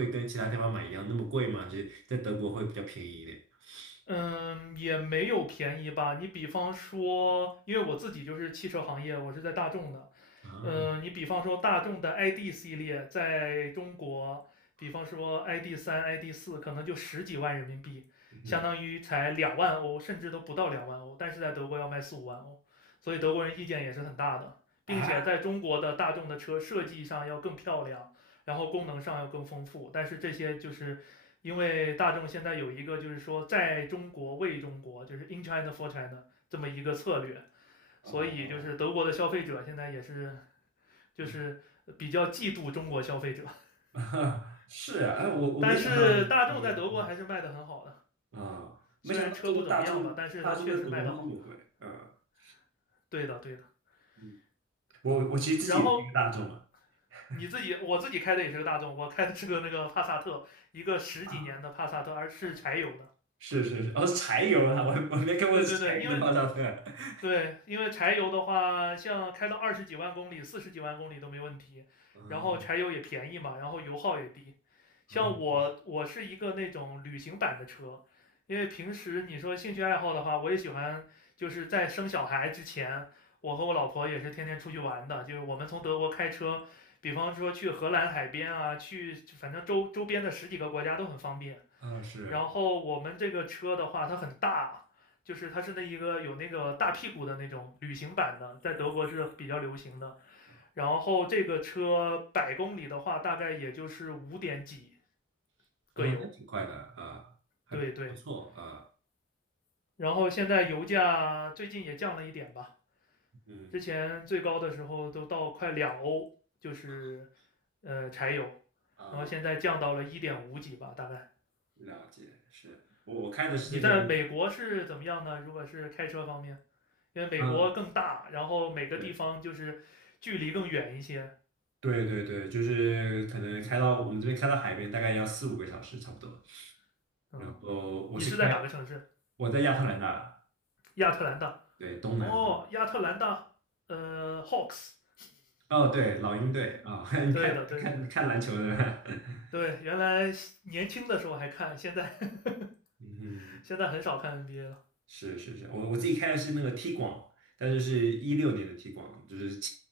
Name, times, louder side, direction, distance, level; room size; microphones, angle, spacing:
voice 1, 0.0-3.4 3.7-4.0 10.4-10.8 18.3-18.5 24.9-25.3 38.0-38.7 41.2-41.3 43.9-46.2 46.6-46.7 48.3-48.8 49.0-50.1 50.4-52.1 54.2-54.3 55.0-55.9 56.1-56.6 57.1-57.4 61.3-61.6 63.4-67.2 72.1-72.5 75.2-75.3 91.8-92.4 106.0-106.2 106.5-107.2 107.7-107.8 108.3-108.8 113.5-113.7 116.9-117.0 119.0-119.3 121.8-122.3 122.6-122.8 123.1-124.1 127.4-127.6 129.0-129.1 131.8-136.7 137.4-138.6 139.4-140.4 141.8-142.5 145.7-149.5 153.0-153.6 155.1-157.3 157.6-159.7, right 3 dB, 75° right, 0.5 m, -32 dB
voice 2, 4.1-14.4 14.8-18.0 18.5-22.5 23.0-24.5 24.9-28.0 28.5-36.2 36.5-37.4 38.1-40.4 41.2-41.5 42.0-43.6 45.6-48.0 49.1-51.1 53.1-53.6 55.6-56.0 57.3-63.1 65.5-66.2 67.2-71.8 72.3-74.3 75.1-78.0 78.5-81.0 81.4-83.0 83.4-91.6 92.3-94.8 95.3-104.9 106.0-106.3 107.7-108.2 110.0-112.7 113.7-116.3 116.6-117.3 117.8-118.5 119.1-121.2 123.7-126.6 127.2-131.3 137.3-137.5 138.2-139.0 141.0-141.5 142.2-143.4 143.9-144.9 145.2-145.3 146.7-146.8 147.1-147.8 149.5-152.4 153.3-154.8, left 3 dB, 45° left, 0.5 m, -33 dB
2.6 x 2.2 x 2.5 m
head